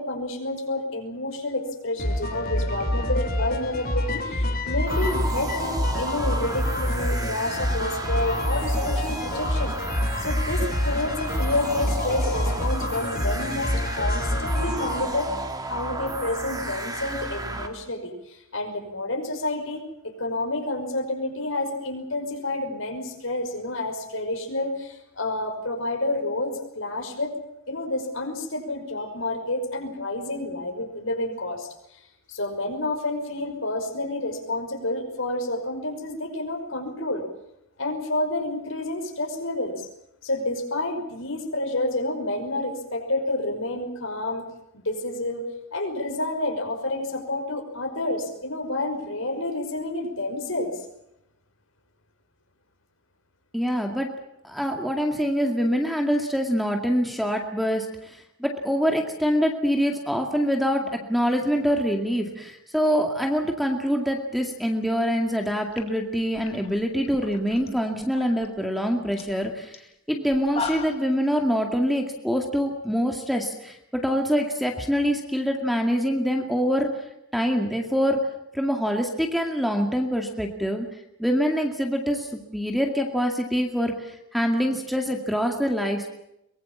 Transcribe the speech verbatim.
punishments for emotional expressions, you know, this vulnerability, vulnerability maybe met with, you know, ridicule, loss of respect, or social rejection. So this creates a fear based stress response when one must constantly monitor how they present themselves emotionally. And in modern society, economic uncertainty has intensified men's stress, you know, as traditional uh, provider roles clash with, you know, this unstable job markets and rising living, living cost. So men often feel personally responsible for circumstances they cannot control and further increasing stress levels. So despite these pressures, you know, men are expected to remain calm, decisive, and resilient, offering support to others, you know, while rarely receiving it themselves. Yeah, but uh, what I'm saying is women handle stress not in short bursts but over extended periods, often without acknowledgement or relief. So, I want to conclude that this endurance, adaptability, and ability to remain functional under prolonged pressure, it demonstrates that women are not only exposed to more stress but also exceptionally skilled at managing them over time. Therefore, from a holistic and long-term perspective, women exhibit a superior capacity for handling stress across the life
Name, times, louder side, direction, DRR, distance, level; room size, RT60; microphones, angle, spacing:
voice 1, 0.0-9.7 10.2-15.3 15.6-27.3 27.7-32.0 32.3-37.2 37.8-39.9 40.2-44.4 44.7-50.8, left 2 dB, 65° left, 4 dB, 5.6 m, -29 dB
sound 1, 2.0-15.0, left 1 dB, 40° left, 3.1 m, -27 dB
sound 2, 4.9-17.7, right 2 dB, 15° right, 2.3 m, -33 dB
voice 2, 53.5-54.1 54.4-69.8 70.1-76.9 77.3-78.2 78.5-80.9 81.2-86.1, equal, ahead, 3 dB, 2.2 m, -25 dB
sound 3, 65.4-65.5 65.7-67.7 68.0-68.5 68.8-68.9 69.2-69.4 69.7-69.8 70.3-71.1, left 5 dB, 25° left, 2.3 m, -35 dB
23.0 x 22.5 x 7.3 m, 0.82 s
head